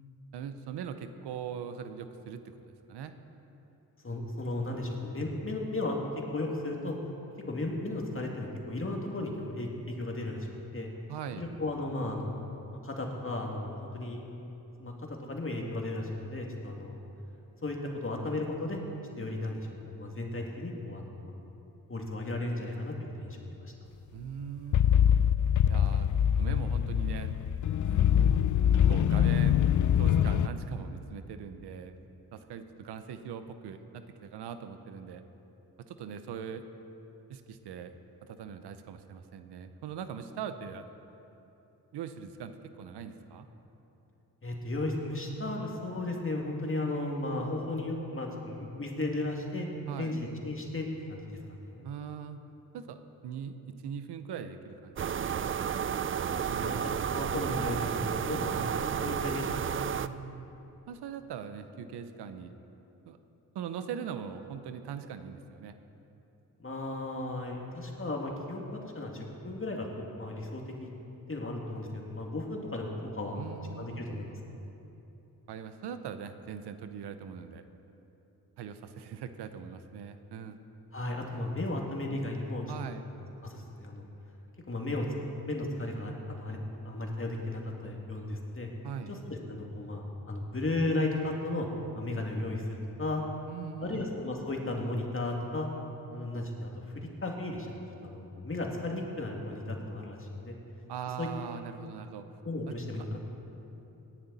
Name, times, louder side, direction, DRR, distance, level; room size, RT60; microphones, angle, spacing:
voice 1, 0.3-2.4 2.9-3.1 11.1-11.5 24.1-25.2 25.7-26.1 26.4-27.4 27.8-28.1 28.9-29.7 30.0-31.9 32.3-35.2 35.9-36.6 37.3-37.9 38.2-40.8 41.9-43.5 49.9-50.1 51.8-52.4 52.7-54.9 55.4-55.6 56.5-56.9 58.5-58.8 60.0-60.5 60.9-62.5 63.1-63.2 63.5-65.8 73.3-74.4 75.5-77.6 78.6-80.6 82.7-83.0 88.8-89.1 93.5-94.1 100.9-102.3 102.7-102.8, right 7 dB, 85° right, 9 dB, 0.8 m, -41 dB
voice 2, 4.0-7.0 7.5-10.5 10.7-10.9 11.4-12.3 12.7-14.2 14.8-17.0 17.6-18.8 19.2-21.3 21.9-23.7 44.4-49.7 50.0-51.9 56.3-56.8 57.1-60.1 66.6-70.9 71.3-73.4 73.8-74.4 80.9-82.9 83.4-84.1 84.7-85.1 85.5-88.7 89.1-91.7 91.9-93.2 93.8-95.7 96.1-97.7 98.0-100.5 101.2-101.5 102.4-103.2, left 2 dB, 30° left, 0 dB, 2.3 m, -35 dB
sound 1, 24.7-30.5, left 9 dB, 50° left, 0.5 m, -24 dB
sound 2, 55.0-60.1, right 8 dB, 35° right, 0.4 m, -32 dB
17.5 x 10.5 x 4.1 m, 3.0 s
supercardioid pair, 45°, 39 cm